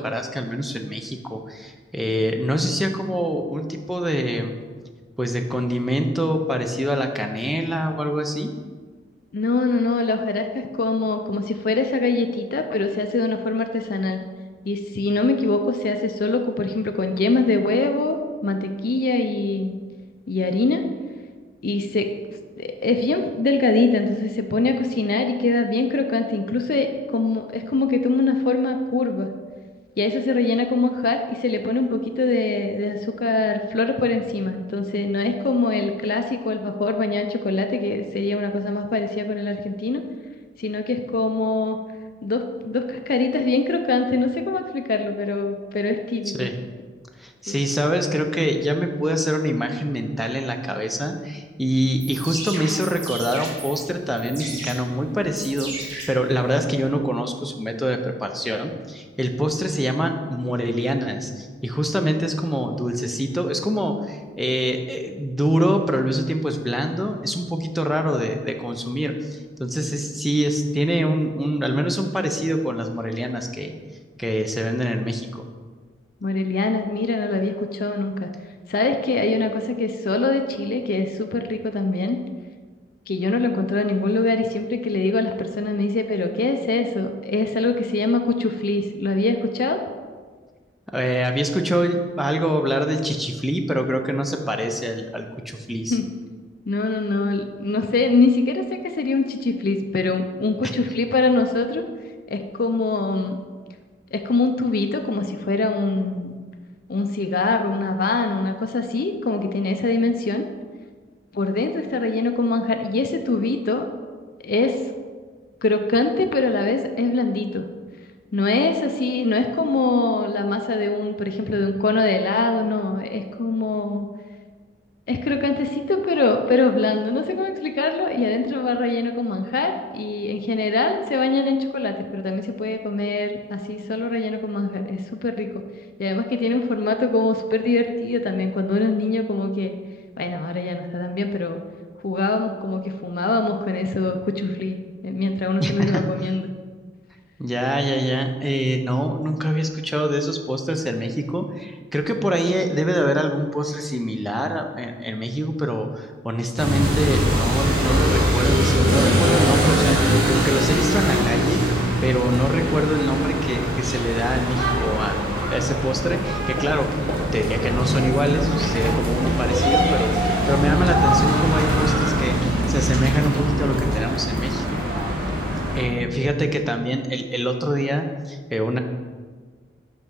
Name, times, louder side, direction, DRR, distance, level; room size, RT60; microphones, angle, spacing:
voice 1, 0.0-4.5 5.2-8.5 46.3-46.5 47.2-73.7 74.2-75.4 90.9-96.0 100.6-100.7 145.6-146.0 147.4-161.6 162.0-165.2 165.5-167.0 167.3-174.9 175.7-178.8, equal, ahead, 4 dB, 0.6 m, -24 dB
voice 2, 9.3-14.2 14.7-19.7 20.3-20.9 21.6-22.1 22.6-29.3 30.0-40.0 40.6-41.8 42.2-46.5 47.5-47.6 76.2-78.3 78.7-82.2 83.1-89.8 95.9-96.1 96.7-101.8 102.3-103.4 104.1-106.3 106.9-110.5 111.3-113.9 114.4-114.8 115.6-117.6 118.3-124.1 125.1-135.5 136.0-139.7 140.2-141.6 142.0-144.8 145.0-146.5 175.9-176.3, left 3 dB, 55° left, 7 dB, 0.5 m, -23 dB
sound 1, 51.9-56.9, right 2 dB, 85° right, 2.1 m, -35 dB
Road Traffic in Rome, 156.6-175.9, equal, 50° right, 1.4 m, -21 dB
5.7 x 5.4 x 6.1 m, 1.5 s
head